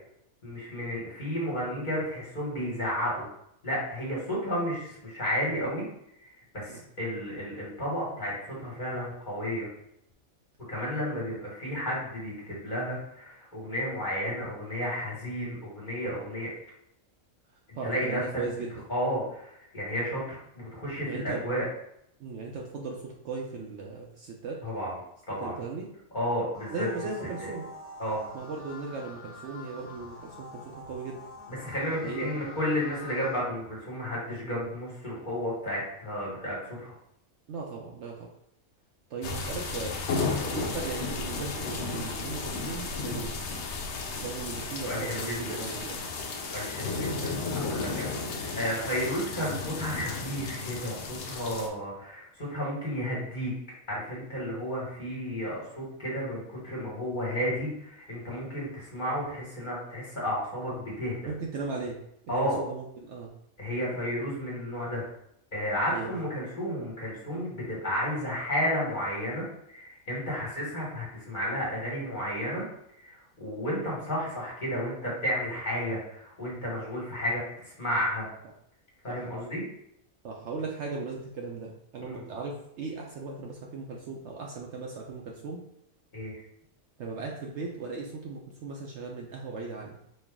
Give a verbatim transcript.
مش من في مغنيين كده بتحسهم بيزعقوا، لا هي صوتها مش مش عالي قوي، بس ال- ال- الطبقة بتاعت صوتها فعلا قوية. وكمان لما بيبقى في حد بيكتب لها أغنية معينة، أغنية حزين، أغنية أغنية أنت تعرف لاقي تأدي نفسك كويس بت... جدا. آه يعني هي شاطرة وبتخش في يعني انت الأجواء. مم، يعني انت بتفضل الصوت القوي في ال- في الستات، طبعا الستات اللي طبعا. بتغني آه زي بالذات في زي ام الستات. كلثوم. آه ما برضه نرجع لام كلثوم، هي برضه ام كلثوم كان صوتها قوي جدا. بس خلينا متفقين هي إن كل الناس اللي جت بعد أم كلثوم محدش جاب نص القوة بتاعتها بتاعت صوتها. لا طبعا، لا طبعا. طيب اسالك سؤال، ايه الفرق بين الاحساس بين ام كلثوم وفيروز؟ رغم ان في سؤال حلو اختلافات جدا. كبيره بينهم. سؤال حلو جدا. هقول لك حاجة. آه، فيروز كان صوتها خفيف كده، صوتها صوتها ممكن يهديك، عارف انت اللي هو فيه صوت كده من كتر ما هو هادي انت ممكن تسمعه وتحس انها تحس اعصابك بتهدى. ممكن تنام عليه، تلاقي صوتها اه ممكن اه هي فيروز من النوع ده. آه، عكس ام ايوه. كلثوم. ام كلثوم بتبقى عايزة حالة معينة انت حاسسها، فهتسمع لها اغاني معينة وانت مصحصح كده وانت بتعمل حاجة وانت مشغول في حاجة بتسمعها. صح فاهم صح قصدي؟ صح. هقول لك حاجه بمناسبه الكلام ده، انا كنت مم. عارف ايه احسن وقت انا بسمع فيه ام كلثوم، او احسن مكان بسمع فيه ام كلثوم؟ ايه. لما بقعد في البيت والاقي صوت ام كلثوم مثلا شغال من قهوه بعيده عني.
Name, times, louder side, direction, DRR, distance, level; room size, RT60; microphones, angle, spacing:
voice 1, 0.4-3.3 3.6-5.8 6.2-9.7 10.7-16.5 17.8-18.4 18.9-21.7 24.6-24.9 25.3-25.6 26.1-26.9 27.4-27.5 28.0-28.2 31.5-36.9 40.4-40.5 44.8-45.5 46.5-53.5 53.9-61.3 62.3-62.6 63.6-65.0 65.5-72.6 73.0-78.3 79.0-79.6 82.0-82.2 86.1-86.4, equal, 35° left, -5 dB, 1.4 m, -32 dB
voice 2, 17.7-18.7 21.1-21.4 22.2-24.6 25.4-25.9 26.7-27.7 28.3-31.2 32.0-32.3 37.5-38.3 39.1-40.0 40.5-43.5 44.2-46.1 54.5-54.6 61.3-62.0 62.2-63.3 63.9-64.1 65.9-66.1 79.1-79.2 80.2-85.6 87.0-90.0, right 4 dB, 65° right, -1 dB, 0.8 m, -37 dB
sound 1, 26.5-33.4, left 1 dB, 15° left, 0.4 m, -46 dB
sound 2, 39.2-51.7, left 3 dB, 65° left, 0.8 m, -34 dB
4.3 x 2.3 x 3.5 m, 0.75 s
omnidirectional pair, 1.5 m